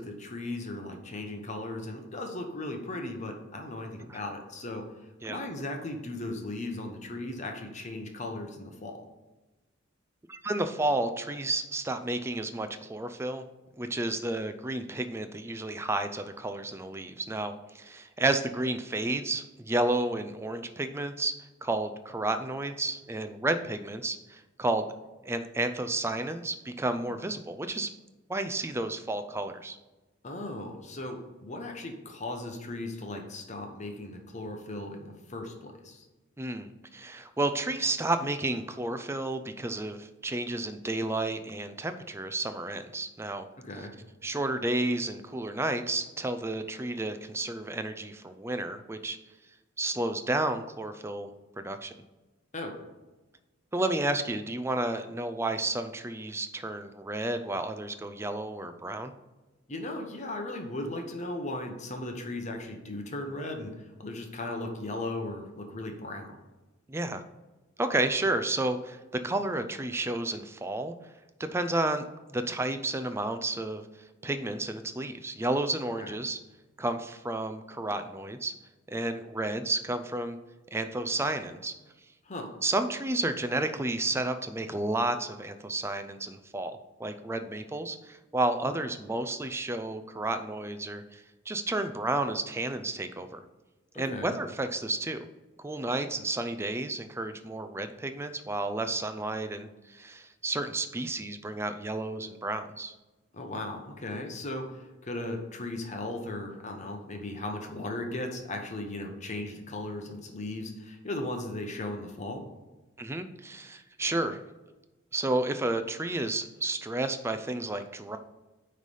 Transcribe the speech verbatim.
The trees are like changing colors and it does look really pretty, but I don't know anything about it. So Yeah. why exactly do those leaves on the trees actually change colors in the fall? In the fall, trees stop making as much chlorophyll, which is the green pigment that usually hides other colors in the leaves. Now, as the green fades, yellow and orange pigments called carotenoids and red pigments called an- anthocyanins become more visible, which is why you see those fall colors. Oh, so what actually causes trees to like stop making the chlorophyll in the first place? Mm. Well, trees stop making chlorophyll because of changes in daylight and temperature as summer ends. Now, Okay. shorter days and cooler nights tell the tree to conserve energy for winter, which slows down chlorophyll production. Oh, So let me ask you, do you want to know why some trees turn red while others go yellow or brown? you know, yeah, I really would like to know why some of the trees actually do turn red and others just kind of look yellow or look really brown. Yeah. Okay, sure. So the color a tree shows in fall depends on the types and amounts of pigments in its leaves. Yellows and Okay. oranges come from carotenoids, and reds come from anthocyanins. Huh. Some trees are genetically set up to make lots of anthocyanins in the fall, like red maples, while others mostly show carotenoids or just turn brown as tannins take over. And Okay. weather affects this too. Cool nights and sunny days encourage more red pigments, while less sunlight and certain species bring out yellows and browns. Oh, wow. Okay. So could a tree's health or, I don't know, maybe how much water it gets actually, you know, change the colors of its leaves? You know, the ones that they show in the fall? hmm Sure. So if a tree is stressed by things like drought,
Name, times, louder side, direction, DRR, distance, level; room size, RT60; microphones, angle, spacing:
voice 1, 0.0-4.8 5.3-9.0 27.1-27.2 30.2-36.0 43.6-43.9 52.5-52.7 59.7-66.4 76.0-76.1 82.2-82.5 88.6-88.7 93.9-94.4 103.3-112.4, left 2 dB, 35° left, 3 dB, 0.9 m, -37 dB
voice 2, 10.3-13.4 13.8-21.3 21.6-24.9 25.2-27.9 28.3-29.8 36.4-43.5 44.2-49.2 49.8-51.3 51.6-51.9 53.7-59.1 66.9-67.2 67.8-70.9 71.4-73.8 74.2-76.4 76.8-78.5 78.9-80.4 80.7-81.7 82.6-93.4 94.0-95.2 95.6-102.9 113.0-114.4 115.1-118.2, right 2 dB, 10° right, 9 dB, 0.4 m, -31 dB
9.4 x 3.3 x 5.4 m, 1.1 s
head